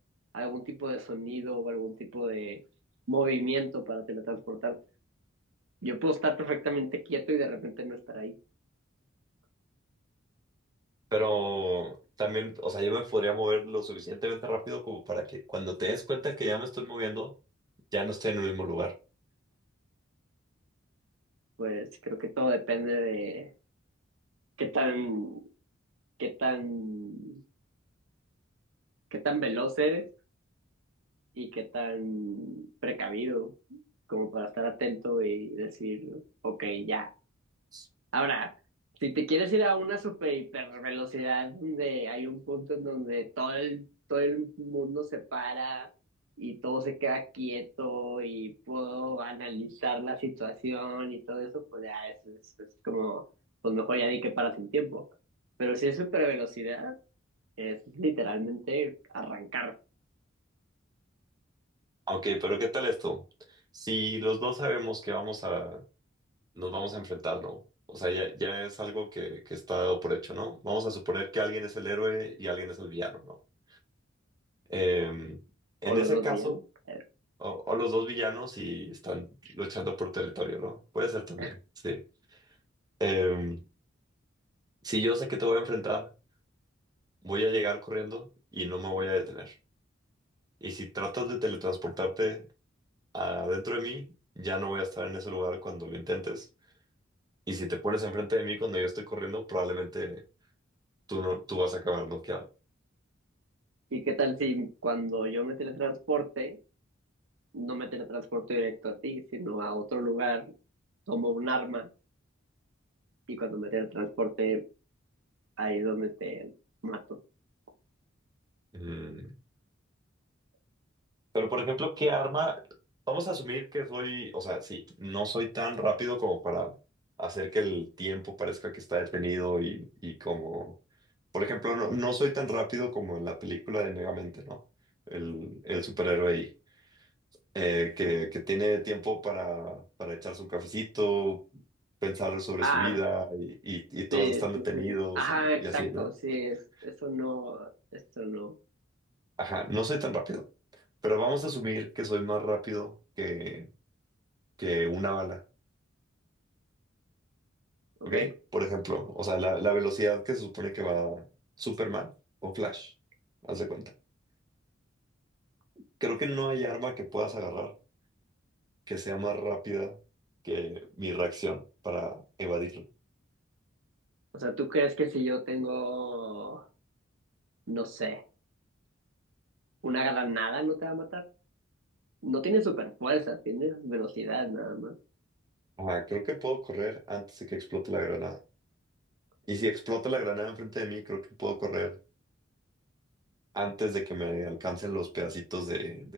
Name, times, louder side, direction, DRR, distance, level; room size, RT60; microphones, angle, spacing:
voice 1, 0.3-2.6 3.1-4.7 5.8-8.3 21.6-23.5 24.6-25.4 26.2-27.4 29.1-30.1 31.4-33.8 34.1-37.1 38.1-38.5 39.0-43.8 44.1-45.9 46.4-52.4 52.8-53.2 53.6-55.0 55.6-56.9 57.6-59.7 75.9-76.6 76.9-77.0 81.4-81.5 103.9-106.6 107.5-110.5 111.1-111.9 113.3-114.6 115.6-116.5 116.8-117.2 142.6-143.0 144.1-146.6 146.8-147.7 148.2-148.5 158.0-158.3 174.3-176.6 177.7-178.2 179.8-181.2 182.2-184.9, right 2 dB, 85° right, 5 dB, 0.9 m, -31 dB
voice 2, 11.1-17.3 17.9-18.9 37.7-37.9 62.1-63.2 63.7-65.8 66.6-67.6 67.9-73.3 74.7-75.4 75.8-76.6 77.4-79.3 79.5-81.6 81.8-82.0 83.0-83.6 84.8-86.1 87.2-89.5 90.6-92.4 93.1-94.1 94.4-96.5 97.5-100.2 101.1-102.4 118.7-119.3 121.3-122.6 123.1-126.7 127.2-130.7 131.3-134.6 135.1-136.5 137.5-141.4 142.0-145.2 145.6-146.1 149.4-150.4 151.0-153.7 154.6-155.4 158.0-161.3 161.6-162.1 162.4-162.9 163.5-163.8 166.0-167.7 168.9-170.0 170.4-172.8 185.8-188.4 189.5-191.9 193.5-196.1, right 1 dB, 20° right, 2 dB, 0.9 m, -32 dB
3.6 x 3.4 x 3.8 m, 0.32 s
head